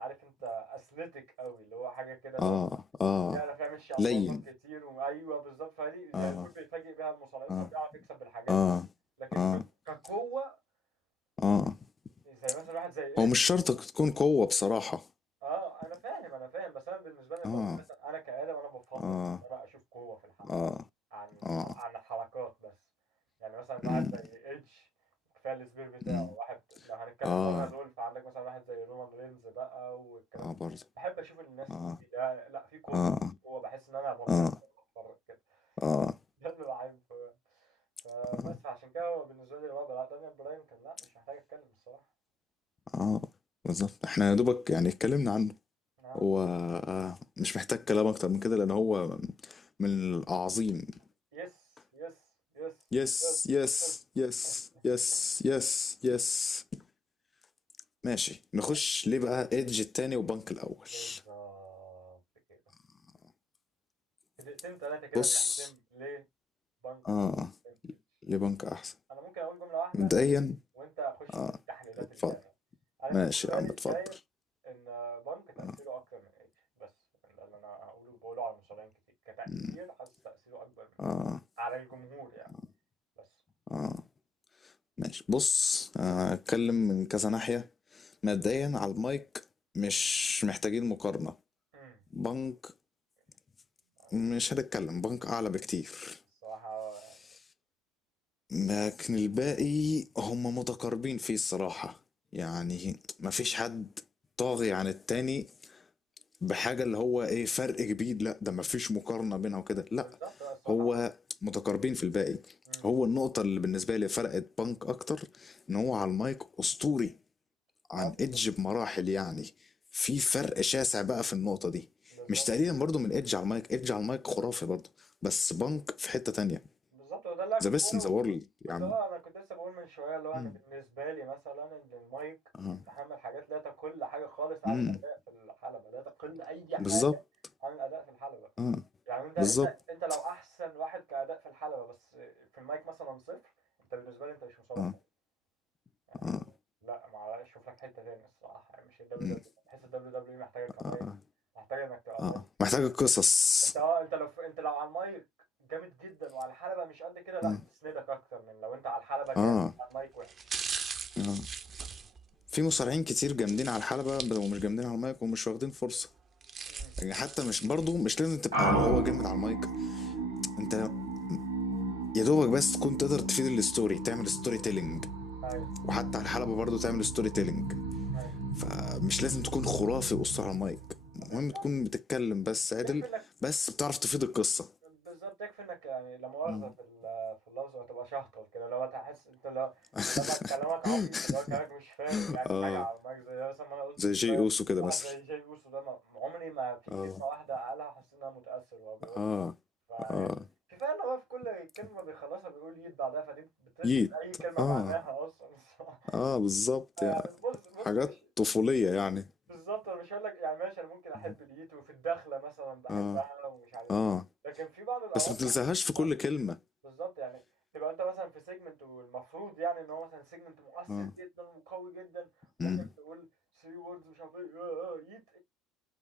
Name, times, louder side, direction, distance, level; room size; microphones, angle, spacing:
voice 1, 0.0-2.6 3.3-4.2 4.6-8.5 9.3-9.6 9.9-10.5 12.2-13.3 15.4-17.7 18.0-19.1 19.4-19.7 19.9-20.5 21.1-22.7 23.4-24.8 25.4-30.5 31.0-31.7 32.1-33.0 33.4-34.4 35.0-35.1 36.4-37.3 38.0-42.0 46.0-46.3 51.3-51.5 51.9-52.1 52.5-52.7 53.2-53.3 53.8-53.9 54.4-54.5 58.7-58.8 60.9-62.2 62.5-62.6 64.4-66.2 66.8-67.0 69.1-70.1 70.8-71.4 71.7-72.4 73.0-74.1 74.6-76.3 76.8-76.9 77.4-78.9 79.4-79.9 80.2-80.9 81.6-82.5 91.7-92.0 94.0-94.1 96.4-97.1 102.4-102.5 110.0-111.0 112.7-112.9 117.9-118.1 122.1-122.4 127.0-128.1 128.8-132.3 132.9-137.0 137.6-138.5 139.1-143.4 143.9-144.8 146.1-146.3 146.8-149.4 149.8-151.0 151.5-152.4 153.7-155.2 155.7-159.5 159.9-160.3 166.7-166.9 175.4-175.7 178.1-178.3 181.2-181.6 182.8-183.2 184.9-189.7 190.1-194.4 194.8-199.2 199.9-200.3 200.8-206.2 207.0-208.1 209.5-214.1 214.4-215.6 215.9-216.0 216.8-217.4 217.7-222.3 222.6-223.2 223.6-225.4, right 5 dB, 70° right, 1.7 m, -39 dB
voice 2, 2.4-3.4 4.0-4.4 6.1-6.5 7.5-7.7 8.5-8.9 9.3-9.7 11.4-11.8 13.2-15.1 17.4-17.8 19.0-19.4 20.4-20.9 21.4-21.8 23.8-24.1 26.0-26.3 27.2-27.7 30.4-30.8 31.7-32.0 32.9-33.3 34.3-34.6 35.8-36.2 38.3-38.6 42.9-43.3 43.6-45.5 46.1-51.0 52.9-56.8 58.0-61.2 65.1-65.7 67.0-67.5 67.8-67.9 68.2-68.9 69.9-70.6 71.3-71.5 72.0-72.4 73.1-74.0 75.6-75.8 79.5-79.8 81.0-81.4 83.7-84.1 85.0-87.7 87.9-89.3 89.7-91.4 92.1-92.7 94.1-96.2 98.5-102.0 102.3-103.9 104.4-105.5 106.4-110.2 110.7-111.1 111.4-112.4 112.8-117.2 117.9-119.5 119.9-121.9 122.3-124.9 125.2-126.6 127.6-128.9 130.3-130.6 132.6-132.8 134.7-135.0 136.8-137.2 138.6-138.8 139.4-139.7 144.8-145.0 146.2-146.4 149.2-149.4 150.8-151.2 152.2-153.7 157.4-157.6 159.4-159.7 161.2-161.5 162.5-166.1 167.0-170.1 170.6-171.0 171.3-171.4 172.1-175.0 175.9-177.6 178.6-180.8 181.1-183.0 183.4-184.7 186.5-186.6 190.0-190.5 190.8-191.6 192.1-192.9 194.0-195.1 196.9-197.2 199.1-199.6 200.0-200.5 203.8-204.1 204.6-205.0 206.1-207.2 207.9-209.3 211.3-211.4 212.9-213.2 213.9-214.2 215.1-216.6 220.9-221.1 222.6-222.9, left 5 dB, 25° left, 0.4 m, -31 dB
sound 1, 159.3-159.6 160.2-162.8 163.5-164.9 165.3-165.4 166.2-168.4 168.8-168.9, right 5 dB, 40° right, 0.5 m, -40 dB
sound 2, 168.5-181.4, right 3 dB, 90° right, 0.9 m, -34 dB
5.2 x 2.2 x 2.4 m
figure-of-eight pair, 65°, 0 cm